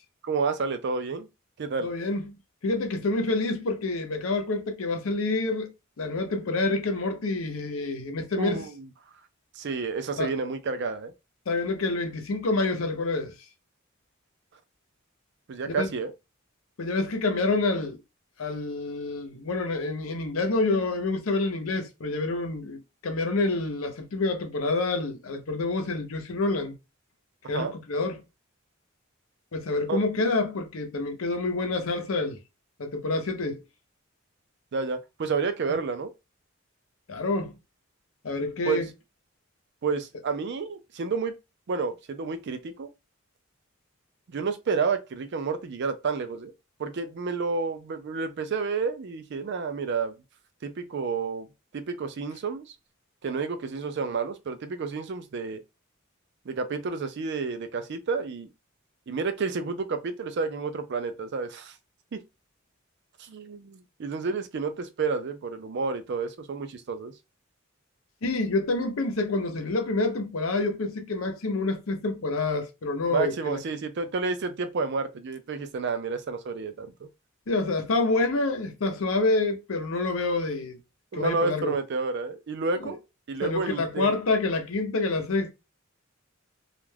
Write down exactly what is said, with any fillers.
¿Cómo va? ¿Sale todo bien? ¿Qué Todo tal? bien. Fíjate que estoy muy feliz porque me acabo de dar cuenta que va a salir la nueva temporada de Rick and Morty eh, en este mes. Uh, sí, esa se Ah, viene muy cargada, ¿eh? está viendo que el veinticinco de mayo sale, ¿cuál es? Pues ya Ya ves, casi, ¿eh? pues ya ves que cambiaron al, al bueno, en, en inglés no, yo a mí me gusta verlo en inglés, pero ya vieron, cambiaron el, la séptima temporada al, al actor de voz, el Josie Roland, que era el Ajá. co-creador. Pues a ver Oh, cómo queda, porque también quedó muy buena salsa el- la temporada siete. ya, ya. Pues habría que verla, ¿no? Claro, a ver qué. Pues, pues a mí, siendo muy, bueno, siendo muy crítico, yo no esperaba que Rick and Morty llegara tan lejos, ¿eh? Porque me lo, me- me lo empecé a ver y dije, nada, mira, típico, típico Simpsons, que no digo que Simpsons sean malos, pero típico Simpsons de, de capítulos así de, de casita y, y mira que el segundo capítulo está en otro planeta, ¿sabes? Y son series que no te esperas, ¿eh? Por el humor y todo eso, son muy chistosas. Sí, yo también pensé, cuando salió la primera temporada, yo pensé que máximo unas tres temporadas, pero no, que Máximo, la, sí, sí, tú, tú le diste el tiempo de muerte, yo, tú dijiste, nada, mira, esta no se ríe tanto. sí, o sea, está buena, está suave, pero no lo veo de que No vaya lo para ves largo. prometedora, ¿eh? Y Eh, luego, y Salió luego que el, la el- cuarta, que la quinta, que la sexta.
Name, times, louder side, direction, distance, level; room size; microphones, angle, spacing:
voice 1, 0.2-1.3 1.6-1.9 8.4-8.9 9.5-11.1 15.5-16.1 27.5-27.7 29.9-30.0 34.7-36.1 38.7-38.8 39.8-41.3 41.7-42.9 44.3-46.5 46.8-50.2 50.6-51.5 51.7-52.8 53.2-55.6 56.5-58.5 59.1-61.8 62.1-62.2 63.2-67.1 73.1-77.1 81.1-83.0 83.3-84.1, right 4 dB, 55° right, 0.4 m, -30 dB
voice 2, 1.8-2.2 2.6-5.7 6.0-8.7 10.2-10.3 11.5-13.3 15.7-15.9 16.8-18.0 18.4-26.8 27.5-28.2 29.5-32.4 32.8-33.6 37.1-37.5 38.2-38.9 68.2-73.6 77.5-80.8 81.1-81.8 82.8-82.9 83.4-85.5, left 3 dB, 90° left, 0.6 m, -27 dB
2.4 x 2.2 x 3.2 m
head